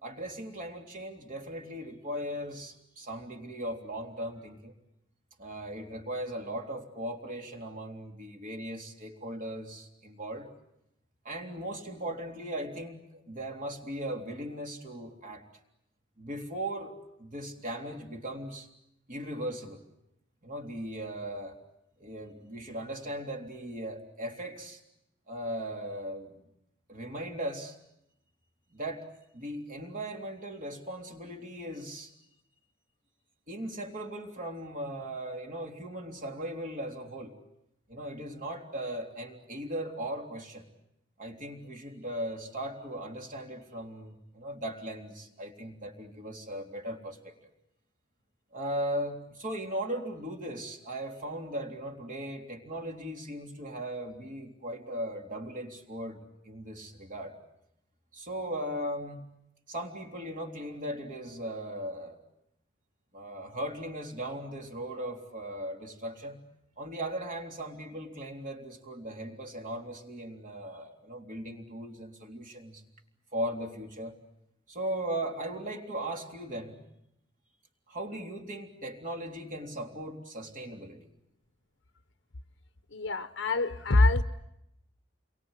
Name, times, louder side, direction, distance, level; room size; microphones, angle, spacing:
voice 1, 0.0-4.7 5.4-10.5 11.2-15.4 16.2-18.7 19.1-19.8 20.4-21.6 22.0-24.8 25.3-26.4 26.9-27.8 28.7-29.1 29.3-32.1 33.5-37.4 37.9-40.7 41.2-47.5 48.5-57.4 58.1-59.3 59.7-62.2 63.1-66.4 66.8-72.8 73.3-74.1 74.7-76.8 77.9-81.1, right 1 dB, 45° right, 3.6 m, -38 dB
voice 2, 82.9-84.2, left 2 dB, 70° left, 1.0 m, -24 dB
30.0 x 23.5 x 8.2 m
head